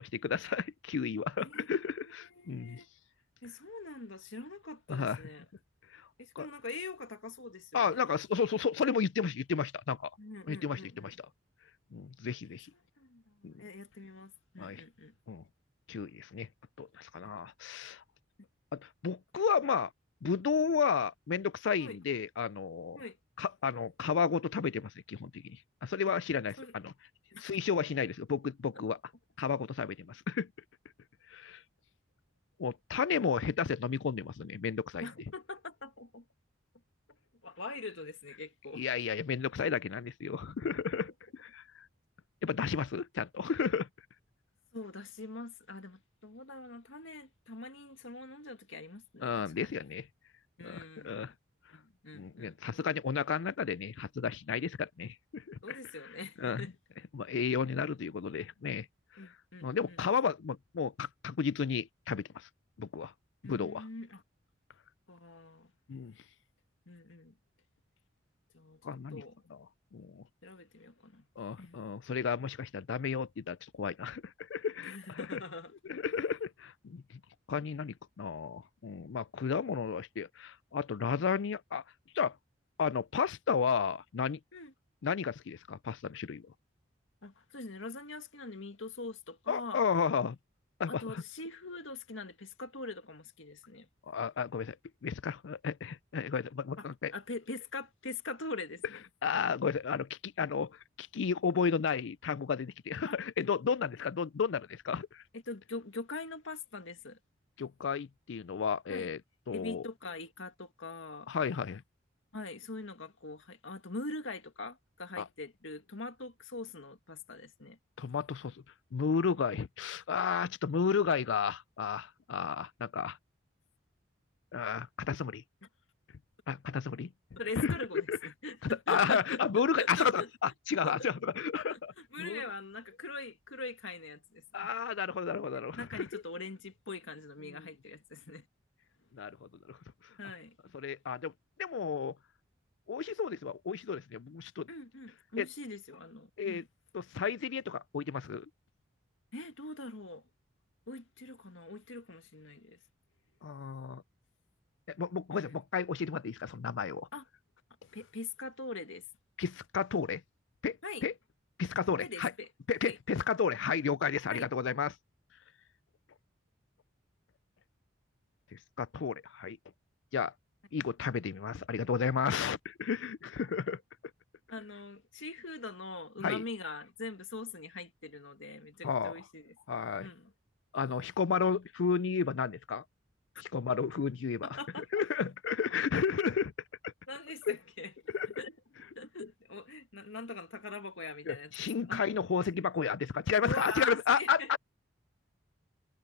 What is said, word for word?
してください、きゅういは。うん、え、そうなんだ、知らなかったですね。え、しかもなんか栄養価高そうですよね。あ、なんかそ、そ、そ、それも言ってました、言ってました。なんか、言ってました、言ってました。うん、ぜひぜひ。え、やってみます。はい。うん。きゅういですね。あと、ですかな。あ、僕はまあ、ぶどうはめんどくさいんで、はい、あの、はい、かあの皮ごと食べてますね、基本的に。あ、それは知らないです。あの推奨はしないですよ、僕、僕は。皮ごと食べてます。もう種も下手せ飲み込んでますね、めんどくさいんで。ワイルドですね、結構。いやいやいや、めんどくさいだけなんですよ。やっぱ出しますちゃんと。そう、出します。あ、でも、どうだろうな、種、たまにそのまま飲んじゃうときありますね。うん、ですよね。さすがにお腹の中でね、発芽しないですからね。そうですよね。うん、まあ、栄養になるということでね。うんうん、でも、皮は、まあ、もう確実に食べてます、僕は、ぶどうは。うん、ああ。うん。うんうん。じゃあ、何かな。調べてみようかな。ああ、それがもしかしたらダメよって言ったらちょっと怖いな。他に何かな、うん、まあ果物として、あとラザニア、あ、じゃあ、あのパスタは何、うん、何が好きですか、パスタの種類は。あ、そうですね、ラザニア好きなんでミートソースとか、あああとシーフード好きなんでペスカトーレとかも好きですね。ああ、ごめんなさい、ペスカ、ええごめんなさい、もう一回。あ、ペペスカ、ペスカトーレですね。ああ、ごめんなさい、あの、聞き、あの、聞き覚えのない単語が出てきて、え、ど、どんなんですか、ど、どんなのですか。えっと、魚、魚介のパスタです。魚介っていうのは、えっと、エビとかイカとか、はいはい。はい、そういうのがこう、はい、あとムール貝とかが入ってるトマトソースのパスタですね。トマトソース、ムール貝。ああ、ちょっとムール貝が、ああ、なんか、あカタツムリ。あ、カタツムリそれエスカルゴです。ああ、ムール貝、あ、そうか、あ、違う、あ、違う。ムール貝はなんか黒い、黒い貝のやつです、ね。ああ、なるほど、なるほど、なるほど。中にちょっとオレンジっぽい感じの実が入ってるやつですね。なるほど、なるほど。はい。それ、あ、でも、でも、美味しそうですわ。美味しそうですね。僕ちょっと。うんうん、美味しいですよ。あの。えー、っと、サイゼリエとか置いてます？え、どうだろう。置いてるかな。置いてるかもしれないです。ああ。え、も、も、ごめんなさい。もう一回教えてもらっていいですか、その名前を。あ、ペ、ペスカトーレです。ペスカトーレ。ペ、はい、ペ、ペスカトーレ。はい。ペ、ペ、ペスカトーレ。はい、了解です。ありがとうございます。はい、ペスカトーレ。はい。じゃあ。いい子食べてみます。ありがとうございます。あのシーフードの旨味が全部ソースに入ってるので、はい、めちゃくちゃ美味しいです。はい。うん、あの彦摩呂風に言えば何ですか？彦摩呂風に言えば。何でしたっけ？な, なんとかの宝箱やみたいなやつ。深海の宝石箱やですか？違いますか？あ、違います。あ、あ、あ。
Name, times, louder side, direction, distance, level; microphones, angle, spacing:
voice 1, 0.0-2.8 4.9-5.2 5.9-6.0 6.4-6.5 7.7-10.1 10.5-11.3 11.9-12.7 13.4-13.5 14.6-14.8 15.3-15.4 15.9-16.5 16.8-18.0 18.7-19.9 20.2-23.0 23.4-26.9 27.4-29.0 29.4-30.5 31.3-31.6 32.6-35.1 38.8-41.8 42.4-43.9 49.2-50.1 50.6-51.3 52.1-55.8 56.4-56.7 57.1-58.9 59.6-62.5 62.8-63.1 63.4-63.8 65.9-66.1 68.8-69.2 69.5-69.7 69.9-70.2 71.4-75.4 75.8-77.0 77.5-81.8 82.1-82.4 82.8-84.4 85.0-86.5 89.5-90.4 90.8-91.2 94.1-94.8 95.0-97.1 99.2-105.2 107.6-109.2 109.5-109.9 111.3-111.8 115.2-115.3 118.0-118.6 118.9-123.2 124.5-125.4 126.5-127.1 127.6-127.7 128.1-128.2 128.6-131.9 132.2-132.4 134.5-136.2 137.5-137.7 139.1-139.8 140.7-141.3 141.6-142.1 142.9-144.7 145.4-145.5 146.4-146.6 146.9-148.5 153.4-154.0 154.9-157.1 159.4-160.2 160.6-160.8 161.0-161.1 161.6-162.3 162.7-164.9 168.5-169.6 170.1-170.3 170.7-173.8 176.2-176.4 178.8-179.1 179.7-180.1 180.7-182.8 183.4-184.5 184.8-186.5 186.8-186.9 187.5-187.6 188.1-188.3 191.3-194.6, left 6 dB, 75° left, 0.4 m, -32 dB
voice 2, 2.4-2.9 3.4-5.4 6.2-8.0 10.2-11.1 13.0-15.1 17.2-17.3 21.8-22.0 23.0-23.2 26.6-26.7 27.3-27.5 28.7-28.8 35.0-36.2 37.4-38.8 41.0-41.1 44.7-49.7 50.6-51.3 51.7-52.9 55.6-56.7 59.2-60.0 63.4-64.2 65.1-65.7 66.9-67.3 68.5-69.4 70.4-71.3 71.6-71.8 74.8-75.7 84.5-84.7 87.2-89.8 90.9-93.9 96.8-96.9 97.1-99.0 103.1-103.2 103.4-103.5 105.5-107.2 108.9-109.1 109.5-111.3 112.3-117.8 127.4-130.3 130.8-131.1 132.1-134.7 135.8-138.5 140.2-140.6 144.7-146.7 149.3-150.2 150.9-152.8 155.3-155.6 157.1-157.2 157.9-159.1 160.8-161.1 162.0-162.5 162.8-163.0 164.3-164.5 174.5-179.5 180.0-180.3 184.4-184.9 187.1-187.9 188.4-188.6 189.0-192.0 193.4-194.5, left 3 dB, 90° left, 2.0 m, -43 dB
head